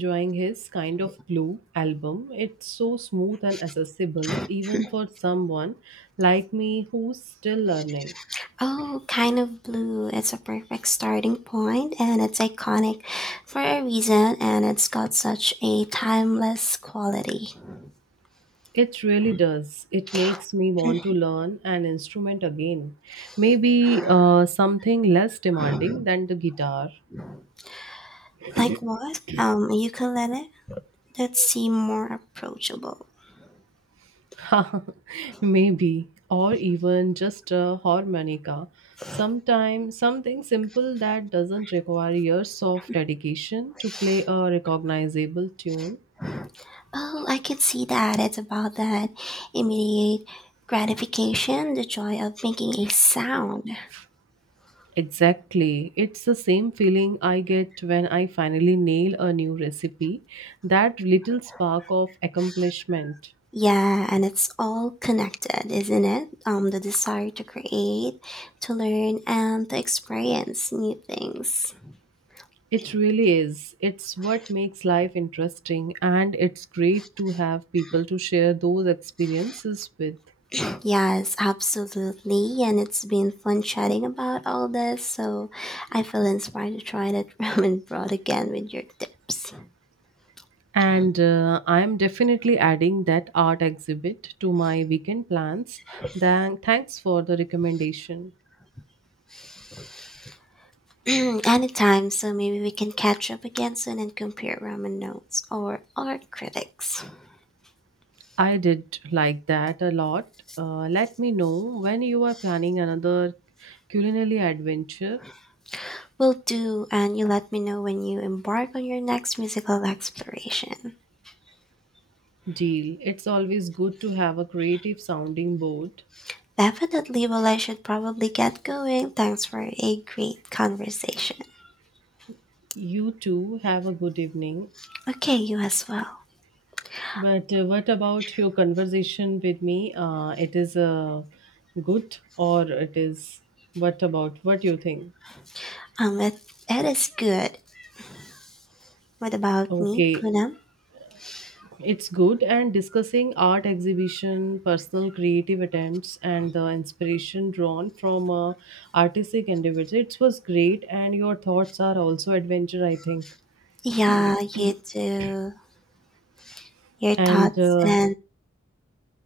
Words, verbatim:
Enjoying his Kind of Blue album. It's so smooth and accessible, even for someone like me who's still learning. Oh, kind of blue. It's a perfect starting point and it's iconic for a reason and it's got such a timeless quality. It really does. It makes me want to learn an instrument again. Maybe uh, something less demanding than the guitar. Like what? Um, a ukulele? That seem more approachable. Maybe. Or even just a harmonica. Sometimes something simple that doesn't require years of dedication to play a recognizable tune. Oh, I could see that. It's about that immediate gratification, the joy of making a sound. Exactly. It's the same feeling I get when I finally nail a new recipe. That little spark of accomplishment. Yeah, and it's all connected, isn't it? Um, the desire to create, to learn, and to experience new things. It really is. It's what makes life interesting, and it's great to have people to share those experiences with. Yes, absolutely. And it's been fun chatting about all this. So I feel inspired to try that ramen broth again with your tips. And uh, I'm definitely adding that art exhibit to my weekend plans. Then thanks for the recommendation. Anytime. So maybe we can catch up again soon and compare ramen notes or our critics. I did like that a lot. Uh, let me know when you are planning another culinary adventure. Will do. And you let me know when you embark on your next musical exploration. Deal. It's always good to have a creative sounding board. Definitely. Well, I should probably get going. Thanks for a great conversation. You too have a good evening. Okay, you as well. But uh, what about your conversation with me? Uh, it is uh, good or it is what about what you think? Um, it, it is good. What about me, Okay, Poonam? it's good and discussing art exhibition, personal creative attempts, and the inspiration drawn from uh, artistic endeavors. It was great, and your thoughts are also adventure, I think. Yeah, you too. Your And thoughts uh, and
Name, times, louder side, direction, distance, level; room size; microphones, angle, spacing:
voice 1, 0.0-8.1 18.7-19.7 19.9-26.9 28.4-28.8 29.3-29.4 34.4-36.0 36.3-38.7 39.1-46.0 53.9-54.0 55.0-63.1 72.7-80.2 90.7-98.3 108.4-110.2 110.6-113.3 113.6-115.2 122.5-125.9 132.8-134.7 137.2-141.2 141.8-142.0 142.4-143.3 143.7-145.1 149.7-150.2 151.0-151.1 151.8-163.2 164.0-164.7 165.2-165.3 167.2-168.0, right 4 dB, 75° right, 0.4 m, -24 dB
voice 2, 4.2-4.9 8.1-17.9 19.3-19.4 20.1-20.4 20.8-21.1 23.2-23.4 23.9-24.2 25.5-26.0 27.1-30.8 31.1-32.9 33.4-33.5 35.3-35.4 39.0-39.2 42.8-42.9 43.8-44.2 45.8-45.9 46.2-53.9 62.4-62.7 63.0-63.1 63.5-71.9 72.3-72.4 74.2-74.3 77.8-78.0 79.4-79.6 80.5-88.8 89.3-89.7 91.0-91.1 95.9-96.2 99.3-100.4 101.1-107.2 115.2-115.4 115.7-120.9 121.3-121.4 122.5-122.6 124.7-124.8 126.2-131.4 134.8-136.2 136.8-137.2 138.2-138.3 145.2-146.3 146.7-147.5 147.7-148.5 149.2-150.5 151.2-151.7 156.4-156.5 163.8-165.5 166.4-166.7 167.0-167.5 167.8-168.1, equal, ahead, 0.4 m, -26 dB
16.5 x 5.9 x 2.3 m
head